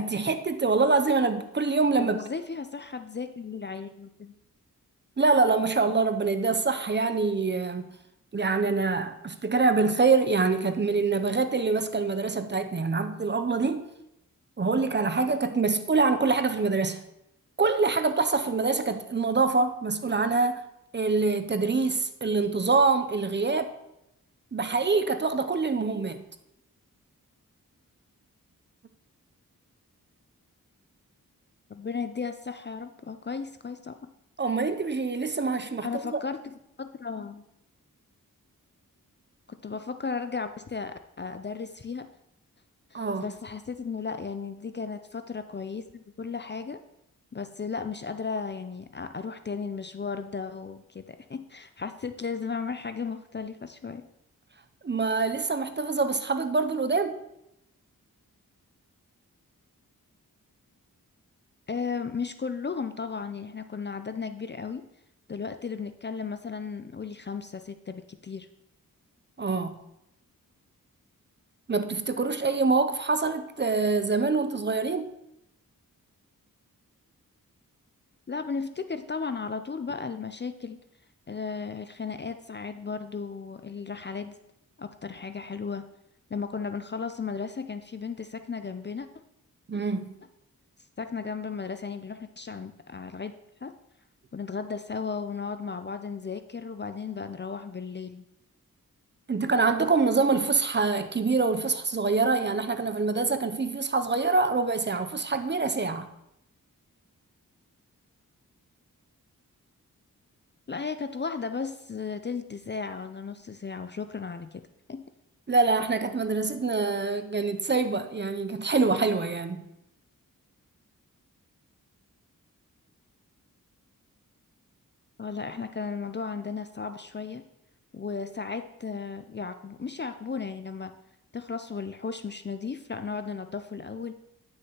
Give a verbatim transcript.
انت حته والله العظيم انا كل يوم لما ب... ازاي فيها صحة تذاكر للعيال وكده؟ لا لا لا، ما شاء الله ربنا يديها الصح يعني. يعني انا افتكرها بالخير، يعني كانت من النبغات اللي ماسكه المدرسه بتاعتنا. يعني عبد الابله دي، وهقول لك على حاجه، كانت مسؤوله عن كل حاجه في المدرسه. كل حاجه بتحصل في المدرسه كانت النظافه مسؤوله عنها، التدريس، الانتظام، الغياب. بحقيقي كانت واخده كل المهمات. ربنا يديها الصحة يا رب. اه كويس كويس طبعا. امال انت مش لسه مش انا محتفظه؟ فكرت في فترة كنت بفكر ارجع بس ادرس فيها، اه. بس حسيت انه لا، يعني دي كانت فترة كويسة بكل حاجة، بس لا مش قادرة يعني أ- اروح تاني المشوار ده وكده. حسيت لازم اعمل حاجة مختلفة شوية. ما لسه محتفظه باصحابك برضو القدام؟ آه، مش كلهم طبعا، يعني احنا كنا عددنا كبير قوي. دلوقتي اللي بنتكلم مثلا قولي خمسة ستة بالكتير. اه. ما بتفتكروش اي مواقف حصلت آه، زمان وانتوا صغيرين؟ لا بنفتكر طبعا على طول بقى المشاكل، آه، الخناقات ساعات برضو، الرحلات اكتر حاجة حلوة. لما كنا بنخلص المدرسة كان في بنت ساكنة جنبنا، امم. ساكنة جنب المدرسة، يعني بنروح نتمشى عن- على لغاية بيتها ونتغدى سوا ونقعد مع بعض نذاكر، وبعدين بقى نروح بالليل. انت كان عندكم نظام الفسحه الكبيره والفسحه الصغيره؟ يعني احنا كنا في المدرسه كان في فسحه صغيره ربع ساعه وفسحه كبيره ساعه. لا هي كانت واحدة بس، تلت ساعة ولا نص ساعة وشكرا على كده. لا لا، احنا كانت مدرستنا كانت سايبه، يعني كانت حلوه حلوه يعني. اه لا احنا كان الموضوع عندنا صعب شوية، وساعات آه، يعاقب مش يعاقبونا، يعني لما تخلص والحوش مش نظيف لا نقعد ننضفه الأول،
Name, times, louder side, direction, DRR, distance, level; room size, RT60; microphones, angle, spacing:
voice 1, 0.0-2.2 5.2-7.9 8.3-13.8 14.6-17.0 17.6-20.6 20.9-23.7 24.5-26.2 34.4-36.2 42.9-43.2 54.8-57.2 69.4-69.8 71.7-75.1 89.7-90.1 99.3-106.1 115.5-119.6, right 4 dB, 30° right, 9 dB, 0.5 m, -25 dB
voice 2, 2.0-4.4 31.7-34.1 35.8-37.5 39.5-42.1 42.9-46.8 47.3-54.0 61.7-64.8 65.3-68.5 78.3-80.8 81.3-84.3 84.8-85.8 86.3-89.1 91.0-93.3 93.6-93.7 94.3-98.2 110.7-114.6 114.9-115.0 125.2-127.4 127.9-130.9 131.3-134.1, left 5 dB, 35° left, 9 dB, 0.4 m, -35 dB
9.6 x 6.3 x 2.9 m, 0.82 s
wide cardioid pair, 75°, 34 cm